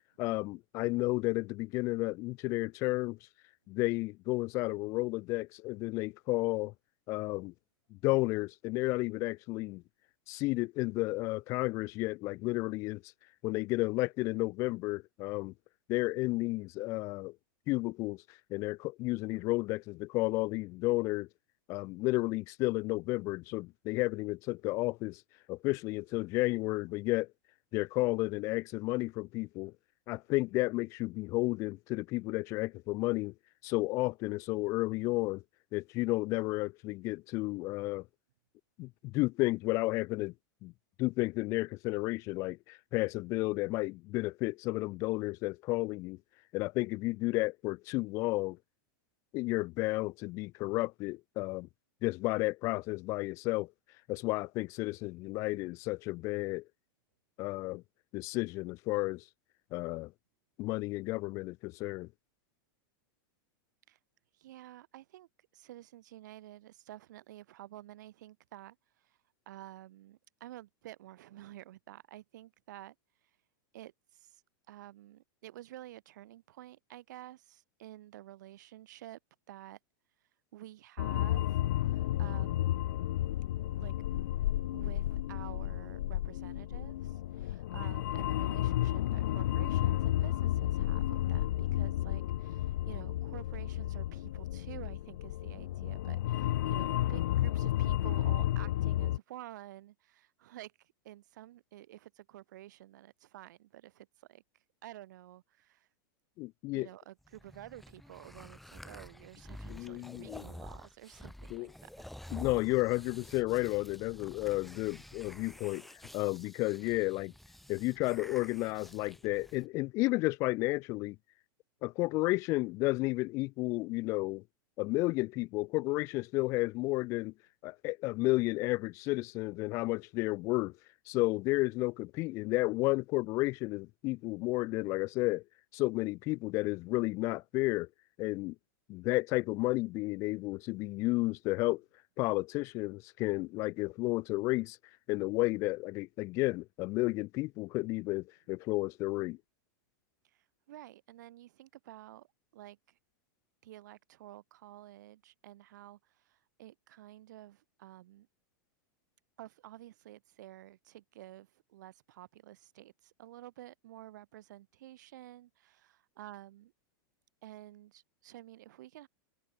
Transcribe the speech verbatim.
Um, I know that at the beginning of each of their terms, they go inside of a Rolodex and then they call um, donors, and they're not even actually seated in the uh, Congress yet. Like literally, it's when they get elected in November, um, they're in these uh, cubicles and they're using these Rolodexes to call all these donors. Um, literally still in November, so they haven't even took the office officially until January, but yet they're calling and asking money from people. I think that makes you beholden to the people that you're asking for money so often and so early on that you don't never actually get to uh, do things without having to do things in their consideration, like pass a bill that might benefit some of them donors that's calling you. And I think if you do that for too long, you're bound to be corrupted um, just by that process by yourself. That's why I think Citizens United is such a bad uh, decision as far as uh, money in government is concerned. Yeah, I think Citizens United is definitely a problem, and I think that um, I'm a bit more familiar with that. I think that it's um, it was really a turning point, I guess, in the relationship that we have um, like with our representatives um, and the relationship that corporations and businesses have with them, because like, you know, corporations are people too, I think is the idea, but you know, big groups of people all acting as one, like in some, if it's a corporation then it's fine, but if it's like, I don't know, yeah. you know, a group of other people, then it's like, oh, you're such a laws or something like that. No, you're one hundred percent right about that. That's a uh, good uh, viewpoint, um, because yeah, like if you try to organize like that, and, and even just financially, a corporation doesn't even equal, you know, a million people. A corporation still has more than a, a million average citizens and how much they're worth. So there is no competing. That one corporation is equal more than, like I said, so many people. That is really not fair. And that type of money being able to be used to help politicians can like influence a race in the way that, like, again, a million people couldn't even influence the rate. Right. And then you think about like the Electoral College and how it kind of, um, obviously it's there to give less populous states a little bit more representation. Um, and so, I mean, if we can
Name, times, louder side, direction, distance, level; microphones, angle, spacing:
voice 1, 0.2-3.2 3.7-6.7 7.1-7.5 7.9-9.8 10.3-13.0 13.4-15.5 15.9-17.3 17.7-21.3 21.7-25.2 25.5-27.3 27.7-29.7 30.1-33.3 33.6-35.4 35.7-38.0 38.8-40.3 40.6-40.7 41.0-46.2 46.5-48.6 49.3-51.7 52.0-53.7 54.1-56.6 57.4-57.8 58.1-59.2 59.7-60.1 60.6-62.1 106.4-106.9 109.7-110.5 111.5-111.7 112.3-115.9 116.1-117.3 117.7-121.2 121.8-124.4 124.8-127.3 127.6-130.7 131.1-135.4 135.7-137.9 138.2-138.5 138.9-141.8 142.2-144.8 145.1-149.4, left 22 dB, 25° left, 0.8 m, -32 dB
voice 2, 64.3-65.3 65.5-69.2 69.4-72.9 73.7-74.4 74.7-79.2 79.5-79.8 80.5-82.7 83.8-83.9 84.7-104.4 104.8-105.9 106.7-111.9 150.3-152.3 152.5-153.0 153.6-158.3 159.4-166.7 167.4-169.1, right 14 dB, 55° right, 6.7 m, -51 dB
sound 1, 81.0-99.2, left 14 dB, 60° left, 1.7 m, -32 dB
sound 2, 107.2-119.6, left 1 dB, ahead, 3.4 m, -50 dB
supercardioid pair, 180°, 11 cm